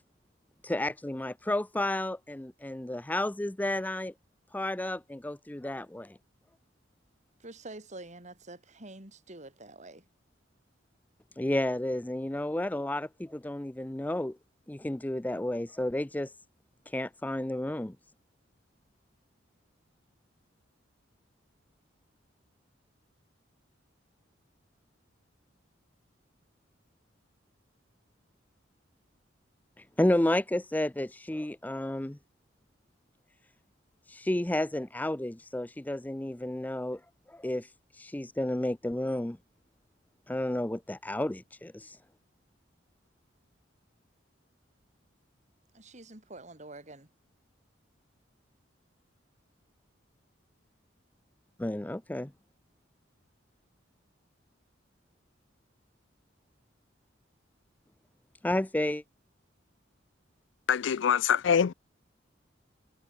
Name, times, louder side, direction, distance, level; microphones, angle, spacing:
voice 1, 0.6-4.1 4.5-6.2 11.4-14.4 14.7-16.3 16.9-18.0 29.8-32.2 34.1-37.0 37.3-39.4 40.3-42.0 51.6-52.3 58.4-59.0, left 1 dB, 10° left, 0.5 m, -31 dB
voice 2, 7.4-10.0 45.7-47.1, right 2 dB, 40° right, 3.4 m, -47 dB
voice 3, 60.7-61.7, left 7 dB, 75° left, 0.4 m, -24 dB
head